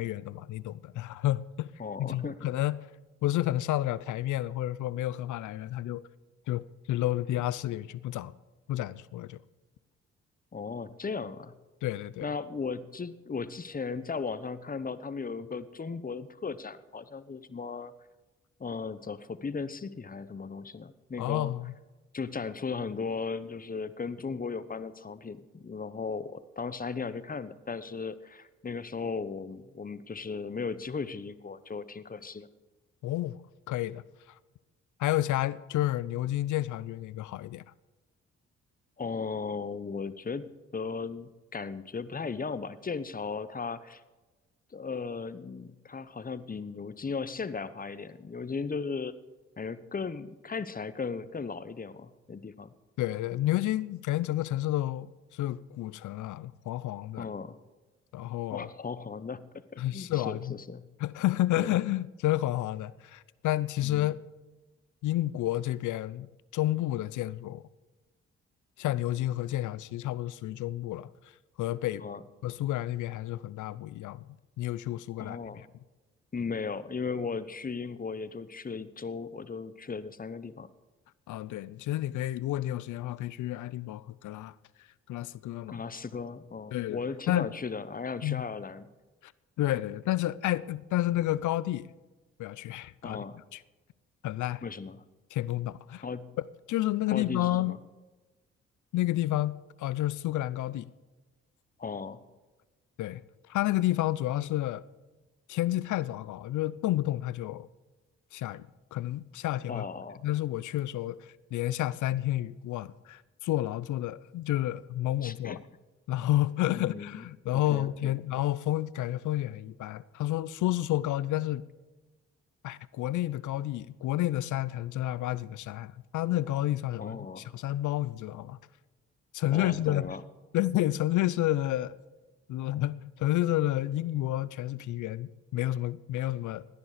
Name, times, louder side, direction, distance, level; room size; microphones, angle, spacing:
voice 1, 0.0-1.7 2.0-2.9 3.2-6.0 6.5-8.3 8.7-9.4 11.8-12.3 21.2-21.7 33.0-33.4 33.7-34.0 35.0-37.6 53.0-57.3 58.1-58.7 59.8-60.5 61.0-64.2 65.0-67.6 68.8-71.1 71.6-72.0 72.4-74.3 74.6-75.4 81.3-84.5 85.1-85.8 86.7-87.0 87.3-87.5 88.2-88.5 89.2-89.3 89.6-91.9 92.4-93.2 93.5-93.6 94.2-94.6 95.3-96.0 96.7-97.7 98.9-100.9 103.0-103.2 103.5-104.8 105.5-107.7 108.3-109.8 110.2-111.2 111.5-115.6 116.1-121.6 122.6-128.6 129.3-130.2 130.5-132.0 132.5-136.6, left 14 dB, 70° left, 0.6 m, -30 dB
voice 2, 1.8-2.4 10.5-11.5 12.2-17.9 18.6-21.5 22.1-32.5 39.0-44.0 44.7-49.1 49.6-52.7 57.2-57.6 58.5-60.9 61.6-61.8 63.8-64.1 72.0-72.2 75.2-75.7 76.3-80.7 85.7-88.9 93.0-93.4 94.6-95.0 96.0-96.3 97.1-97.8 101.8-102.2 109.7-110.2 115.2-115.6 116.7-117.2 117.5-118.2 127.0-127.5 129.5-130.2, left 5 dB, 25° left, 1.0 m, -36 dB
18.0 x 10.5 x 5.0 m
hypercardioid pair, 50°, 31 cm